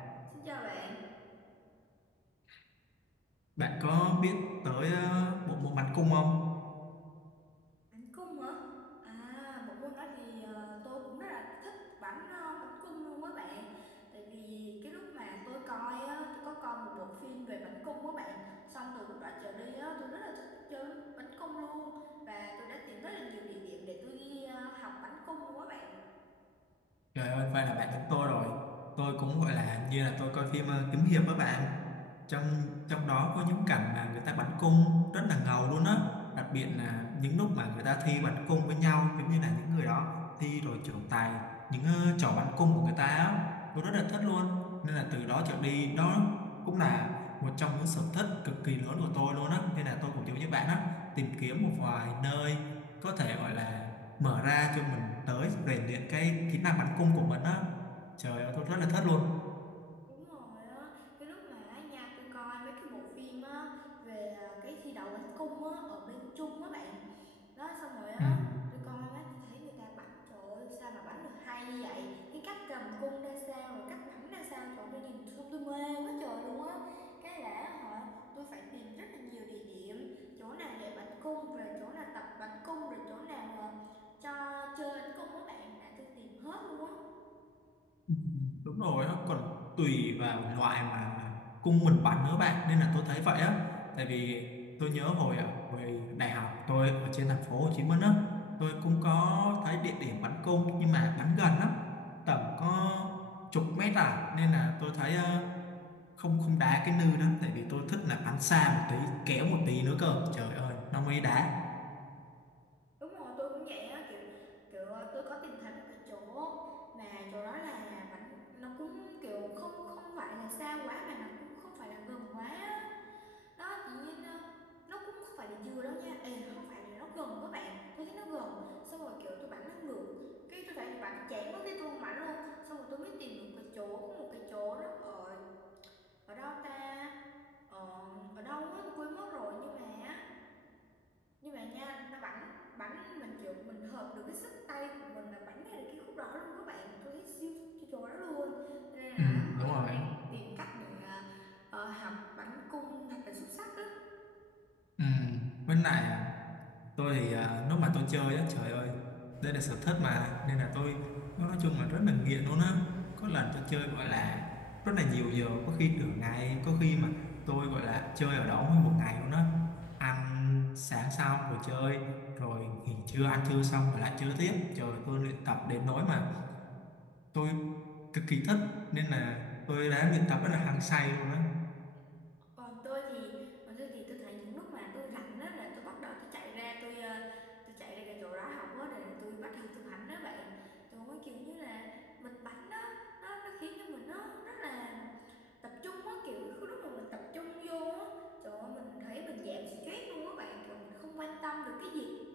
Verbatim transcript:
Xin chào bạn. Bạn có biết tới ờ, bộ môn bắn cung không? Bắn cung hả? À, bộ môn đó thì ờ, tôi cũng rất là thích bắn ờ, bắn cung luôn á bạn. Tại vì cái lúc mà tôi coi á, tôi có coi một bộ phim về bắn cung á bạn. Xong từ lúc đó trở đi á, tôi rất là thích chơi bắn cung luôn. Và tôi đã tìm rất là nhiều địa điểm để tôi đi ờ, học bắn cung luôn á bạn. Trời ơi, vậy là bạn giống tôi rồi. Tôi cũng gọi là như là tôi coi phim ờ, kiếm hiệp với bạn. Trong trong đó có những cảnh là người ta bắn cung rất là ngầu luôn á. Đặc biệt là những lúc mà người ta thi bắn cung với nhau, giống như là những người đó thi rồi trổ tài những ờ, trò bắn cung của người ta á. Tôi rất là thích luôn. Nên là từ đó trở đi đó cũng là một trong những sở thích cực kỳ lớn của tôi luôn á. Nên là tôi cũng giống như bạn á, tìm kiếm một vài nơi có thể gọi là mở ra cho mình tới rèn luyện cái kỹ năng bắn cung của mình á. Trời ơi, tôi rất là thích luôn. Đúng rồi á, cái lúc mà á nha tôi coi mấy cái bộ phim á về à, cái thi đấu bắn cung á ở bên Trung á bạn. Đó xong rồi Ừ. á, tôi coi á tôi thấy người ta bắn trời ơi sao mà bắn được hay như vậy. Cái cách cầm cung ra sao rồi cách bắn ra sao trời ơi, tôi nhìn xong tôi mê quá trời luôn á. Cái là hả tôi phải tìm rất là nhiều địa điểm, chỗ nào dạy bắn cung rồi chỗ nào tập bắn cung rồi chỗ nào à, cho chơi bắn cung á bạn là tôi tìm hết luôn á. Ừ, đúng rồi á, còn tùy vào loại mà cung mình bắn nữa bạn, nên là tôi thấy vậy á. Tại vì tôi nhớ hồi ở hồi đại học tôi ở trên thành phố Hồ Chí Minh á, tôi cũng có thấy địa điểm bắn cung nhưng mà bắn gần lắm, tầm có chục mét à, nên là tôi thấy ờ, không không đá cái nư đó, tại vì tôi thích là bắn xa một tí, kéo một tí nữa cơ, trời ơi nó mới đá. Đúng rồi, tôi cũng vậy á, kiểu kiểu tôi có tìm thấy một cái chỗ mà chỗ đó là bánh nó cũng kiểu không không phải là xa quá mà nó cũng không phải là gần quá á. Đó tự nhiên ờ, nó cũng không phải là dừa đâu nha. Ê, không phải là nó gần các bạn, tôi thấy nó gần xong rồi kiểu tôi bắn nó ngược cái tôi thấy bắn chém quá cái tôi không bắn luôn. Xong rồi tôi mới tìm được cái chỗ có một cái chỗ đó ở ở đâu ta, ở ở đâu á tôi quên mất rồi nhưng mà á, nhưng mà nha nó bắn bắn mình chịu mình hợp được cái sức tay của mình là bắn ra được cái khúc đó luôn các bạn, tôi thấy siêu thích cái chỗ đó luôn. Nên Ừ, là họ đúng tôi rồi. đang tìm cách để ờ, học bắn cung thật là xuất sắc á. Ừ, với lại à, tôi thì à, lúc mà tôi chơi á, trời ơi, đây là sở thích mà, nên là tôi nói chung là rất là nghiện luôn á. Có lần tôi chơi gọi là rất là nhiều giờ, có khi nửa ngày, có khi mà tôi gọi là chơi ở đó nguyên một ngày luôn á. Ăn sáng xong rồi chơi, rồi nghỉ trưa ăn trưa xong rồi lại chơi tiếp. Trời, tôi luyện tập đến nỗi mà tôi cực kỳ thích, nên là tôi đã luyện tập rất là hăng say luôn á. Còn tôi thì còn tôi thì tôi thấy những lúc mà tôi rảnh đó là tôi bắt đầu tôi chạy ra tôi ờ, tôi chạy ra cái chỗ đó học á để tôi bắt đầu tôi bắn đó bạn. Tôi kiểu như là mình bắn đó nó nó khiến cho mình nó rất là tập trung á, kiểu cái lúc mà mình tập trung vô á trời ơi mình thấy mình giảm stress luôn á bạn, kiểu mình không quan tâm được cái gì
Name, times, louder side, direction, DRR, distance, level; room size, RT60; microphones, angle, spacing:
voice 1, 0.3-1.1 7.9-8.7 9.0-26.0 60.1-68.4 68.7-87.0 113.0-124.5 124.9-135.5 135.8-135.9 136.3-137.2 137.7-140.3 141.4-154.0 182.6-202.1, equal, 10° right, -2 dB, 0.8 m, -46 dB
voice 2, 3.6-6.5 27.2-28.6 29.0-31.8 32.3-36.1 36.4-40.1 40.4-43.5 43.7-46.4 46.7-52.7 53.0-57.7 58.2-59.3 68.2-68.5 88.1-93.6 94.0-94.5 94.8-98.3 98.6-101.8 102.3-103.2 103.5-105.5 106.2-111.6 149.2-150.1 155.0-156.3 157.0-159.0 159.4-161.1 161.4-162.9 163.2-164.5 164.8-169.6 170.0-172.1 172.4-176.3 177.3-177.6 178.1-178.7 178.9-181.5, left 4 dB, 75° left, 8 dB, 0.4 m, -31 dB
sound 1, 159.3-170.1, equal, 50° left, 1.0 m, -52 dB
12.5 x 5.4 x 2.6 m, 2.4 s
head